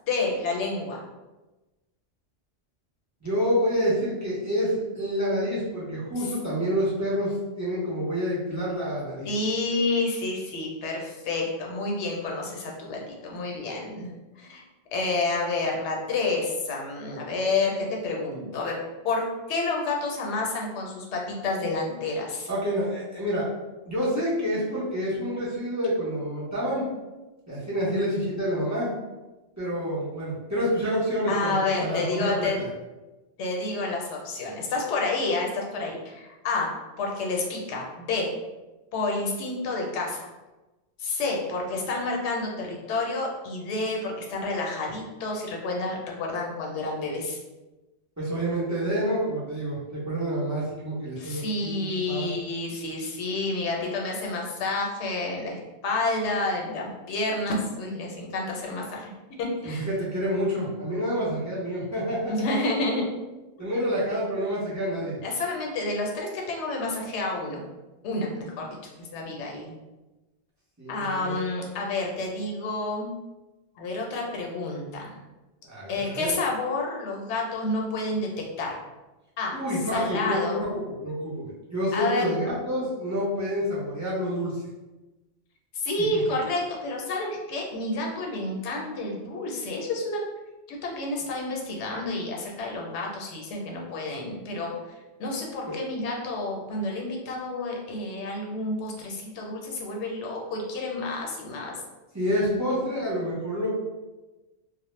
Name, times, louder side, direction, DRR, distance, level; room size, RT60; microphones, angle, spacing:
voice 1, 0.1-1.0 6.2-6.3 9.2-14.1 14.4-14.6 14.9-18.7 19.0-22.5 31.3-32.6 33.4-36.7 37.0-38.3 38.9-40.3 41.0-47.4 51.2-59.1 59.4-59.9 62.3-63.1 63.6-63.7 65.2-67.6 68.0-69.7 70.9-73.1 73.8-75.2 75.9-78.8 79.4-79.6 79.9-80.7 81.9-82.3 85.7-90.2 90.7-94.7 95.2-101.7, left 2 dB, 90° left, -1 dB, 0.9 m, -29 dB
voice 2, 3.2-9.3 22.5-23.5 23.9-26.9 27.5-28.9 29.6-32.7 48.2-51.7 52.1-52.3 59.6-62.3 63.6-65.2 70.8-71.3 75.7-76.3 79.5-80.7 81.0-84.6 95.7-95.8 102.1-103.7, equal, 25° right, -8 dB, 0.4 m, -28 dB
2.0 x 2.0 x 3.0 m, 1.1 s
omnidirectional pair, 1.1 m